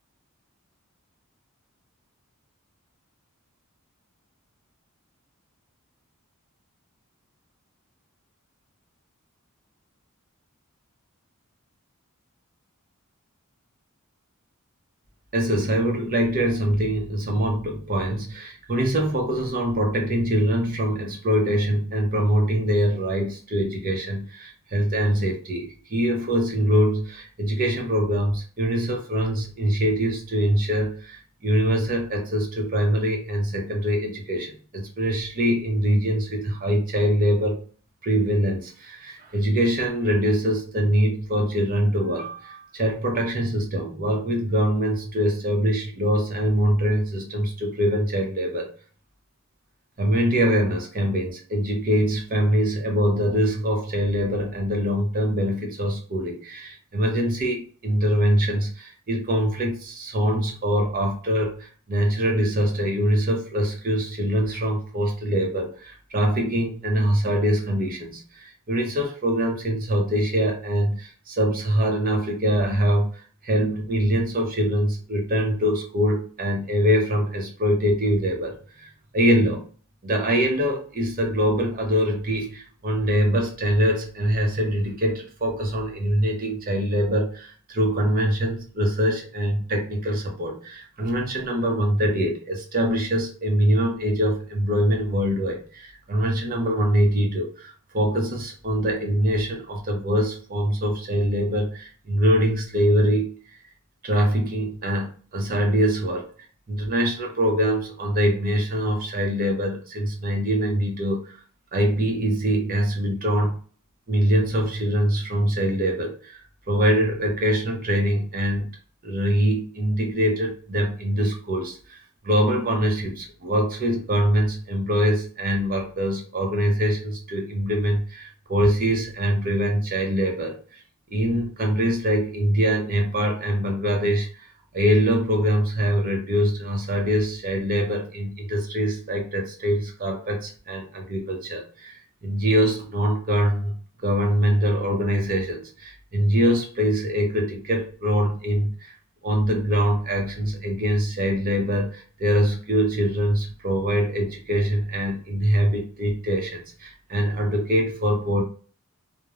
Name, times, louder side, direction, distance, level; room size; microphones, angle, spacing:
voice 1, 15.3-37.6 38.0-48.7 50.0-78.9 79.1-79.7 80.0-103.4 104.0-106.3 106.7-111.4 111.7-113.6 114.1-116.4 116.7-118.7 119.0-130.6 131.1-134.5 134.7-143.8 144.0-148.9 149.2-158.4, equal, 40° right, 0.6 m, -23 dB
3.0 x 2.0 x 2.3 m
head